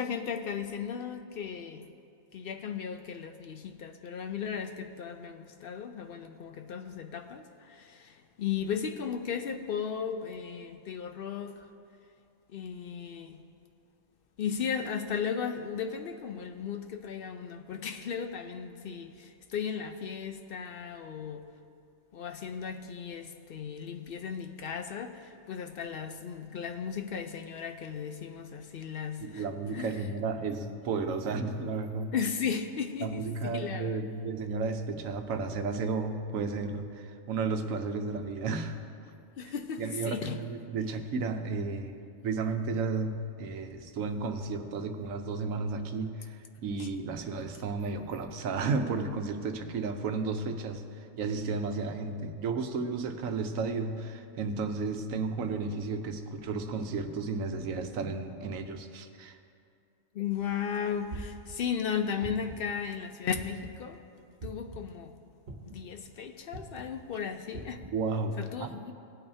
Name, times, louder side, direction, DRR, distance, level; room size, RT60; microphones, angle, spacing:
voice 1, 0.0-1.9 2.3-11.7 12.5-13.4 14.4-21.5 22.1-30.1 32.1-34.1 39.4-40.4 46.8-46.9 60.1-64.0 64.4-65.1 65.7-67.8 68.4-68.9, left 7 dB, 65° left, 7 dB, 0.6 m, -36 dB
voice 2, 29.2-32.1 33.0-38.8 39.5-41.9 42.2-59.4 67.9-68.7, right 4 dB, 80° right, 7 dB, 1.1 m, -33 dB
sound 1, 61.1-61.5 62.2-62.7 63.3-63.8 64.4-64.8 65.5-65.9 66.5-66.8 67.5-67.9, right 2 dB, 50° right, 1.3 m, -41 dB
18.0 x 8.7 x 2.7 m, 2.4 s
omnidirectional pair, 1.4 m